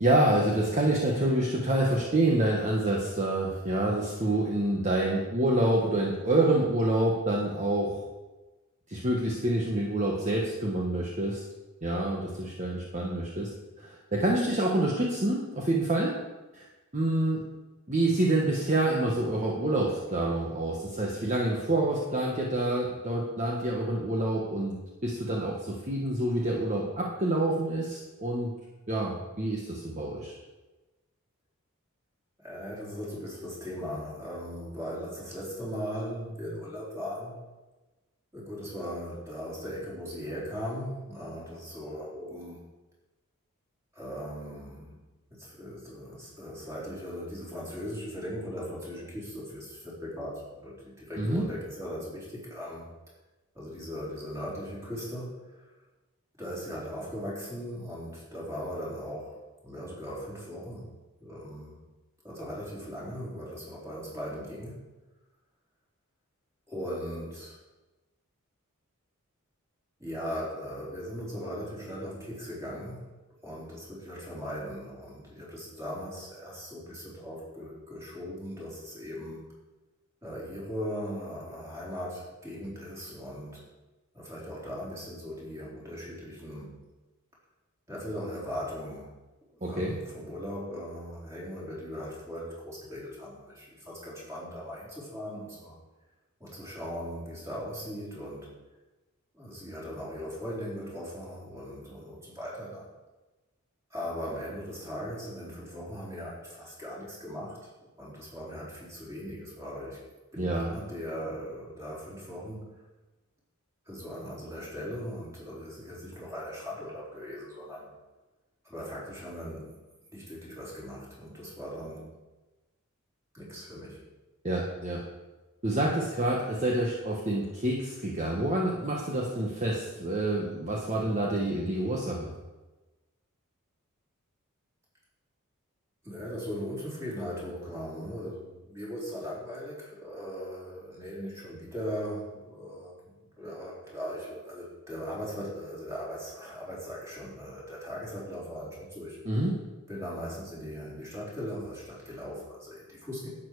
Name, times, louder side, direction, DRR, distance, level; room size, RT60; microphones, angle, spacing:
voice 1, 0.0-8.0 8.9-11.4 11.8-13.5 13.8-16.1 16.5-16.6 16.9-17.4 17.9-24.8 25.0-28.5 28.9-30.3 51.2-51.4 89.6-90.0 110.4-110.7 124.4-125.0 125.6-132.3 149.2-149.6, right 1 dB, 35° right, -2 dB, 1.3 m, -27 dB
voice 2, 32.4-37.4 38.3-42.6 43.9-45.0 45.3-52.9 53.5-55.7 56.4-60.9 61.2-61.8 62.2-64.8 66.7-67.6 70.0-73.1 73.4-79.4 80.2-83.6 84.1-86.8 87.9-89.1 89.7-95.8 96.4-98.5 99.3-102.9 103.9-107.7 108.0-110.0 110.3-112.6 113.9-117.9 118.6-119.8 120.1-122.1 123.3-124.0 136.0-142.9 143.4-149.2 149.9-153.3, equal, 15° right, -6 dB, 4.0 m, -39 dB
11.5 x 8.7 x 4.8 m, 1.1 s
head